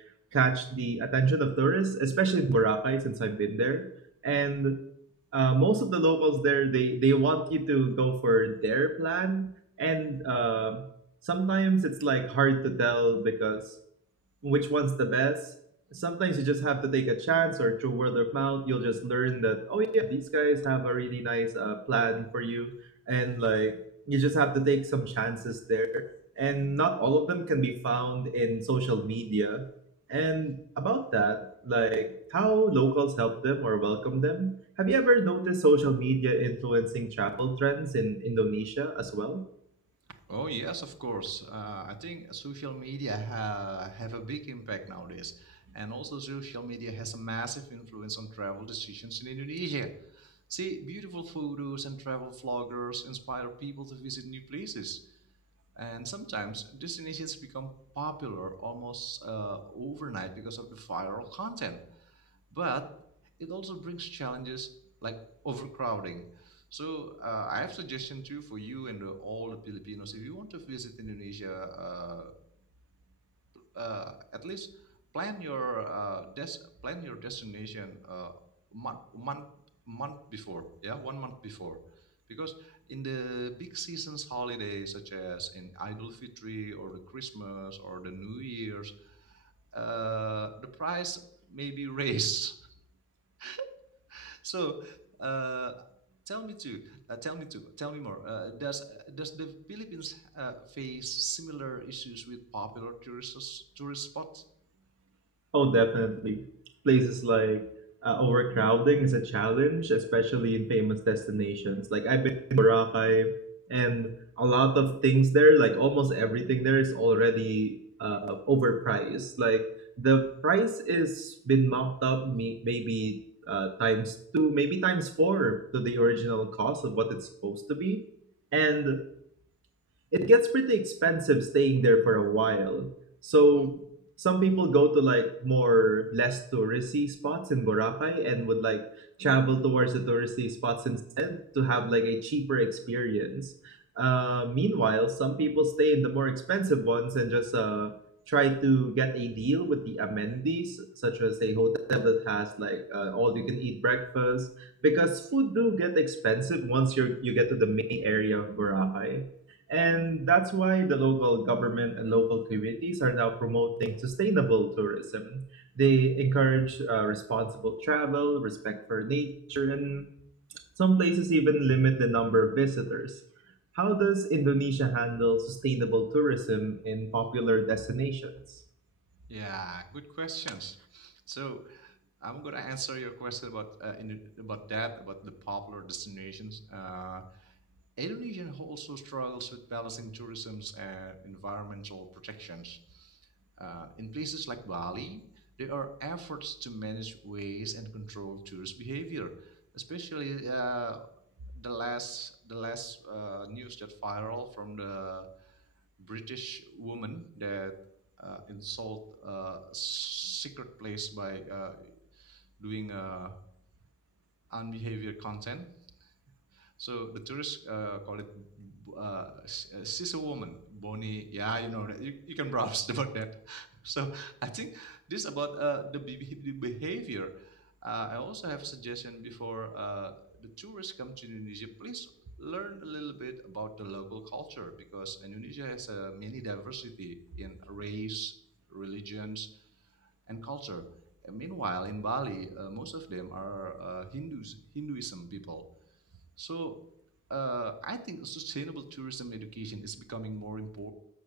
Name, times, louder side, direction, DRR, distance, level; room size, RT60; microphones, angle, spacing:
voice 1, 0.3-3.9 4.2-4.8 5.3-9.5 9.8-10.8 11.2-13.7 14.4-15.5 15.9-22.7 23.1-23.7 24.1-26.0 26.4-29.6 30.1-31.4 31.6-39.4 105.5-106.4 106.8-107.6 108.0-113.4 113.7-119.7 120.0-123.2 123.5-128.0 128.5-129.0 130.2-132.9 133.2-133.8 134.2-147.9 148.3-159.2 159.7-170.1 170.8-173.2 173.7-178.6, right 3 dB, 60° right, 7 dB, 0.5 m, -26 dB
voice 2, 40.3-49.9 50.1-55.0 55.8-57.7 57.9-61.8 62.5-62.8 63.4-64.7 65.0-65.1 65.4-72.3 73.7-74.2 74.4-74.7 75.1-78.3 78.7-79.4 79.9-81.8 82.4-88.9 89.3-89.4 89.7-91.2 91.5-92.5 93.4-93.7 94.1-95.7 96.3-104.4 133.6-133.7 179.3-181.9 182.2-187.2 188.0-193.2 193.6-195.2 195.6-201.1 201.5-205.3 206.0-207.7 208.2-211.9 212.2-213.3 214.5-215.7 216.6-232.1 232.4-238.3 238.7-239.5 240.3-240.8 241.2-245.6 246.4-246.8 247.3-250.9, right 4 dB, 85° right, 7 dB, 0.9 m, -37 dB
6.4 x 6.4 x 6.5 m, 0.72 s
head